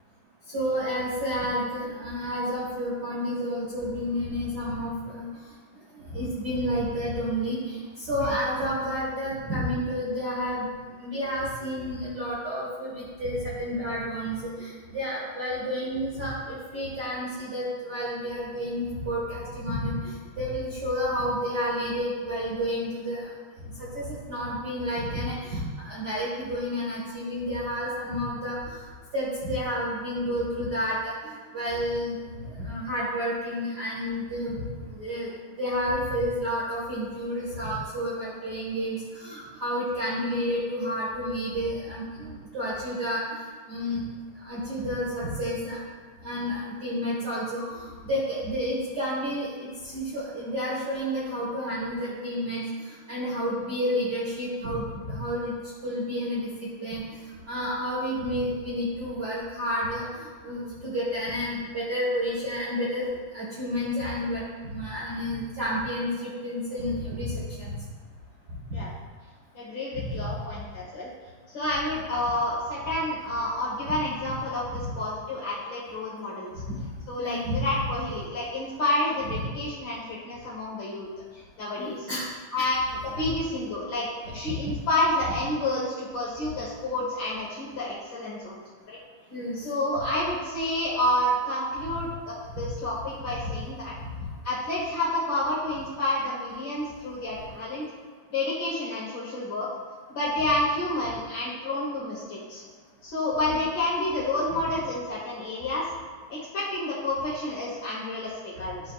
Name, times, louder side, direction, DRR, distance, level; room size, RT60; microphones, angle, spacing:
voice 1, 0.5-5.3 6.1-7.8 8.1-10.7 11.0-23.3 23.8-28.8 29.1-32.1 32.5-35.3 35.6-43.4 43.7-44.0 44.4-45.8 46.2-52.6 53.1-55.5 55.8-57.0 57.5-63.1 63.3-67.8 68.7-68.8 69.9-70.3 74.7-74.9 76.7-76.8 77.2-77.7 81.8-82.3 82.6-82.7 83.2-83.3 84.5-84.6 89.3-89.6 91.9-92.0 92.5-92.7 93.4-93.5 103.5-103.6 104.5-104.6, equal, 60° right, -8 dB, 1.0 m, -30 dB
voice 2, 69.5-71.1 71.5-76.5 77.1-81.1 81.3-82.1 82.5-82.8 83.2-88.6 88.9-89.0 89.5-93.9 94.4-97.9 98.3-99.7 100.1-102.6 103.0-105.9 106.3-108.8, left 1 dB, 70° left, -6 dB, 1.1 m, -29 dB
13.0 x 4.6 x 2.4 m, 1.5 s
omnidirectional pair, 4.0 m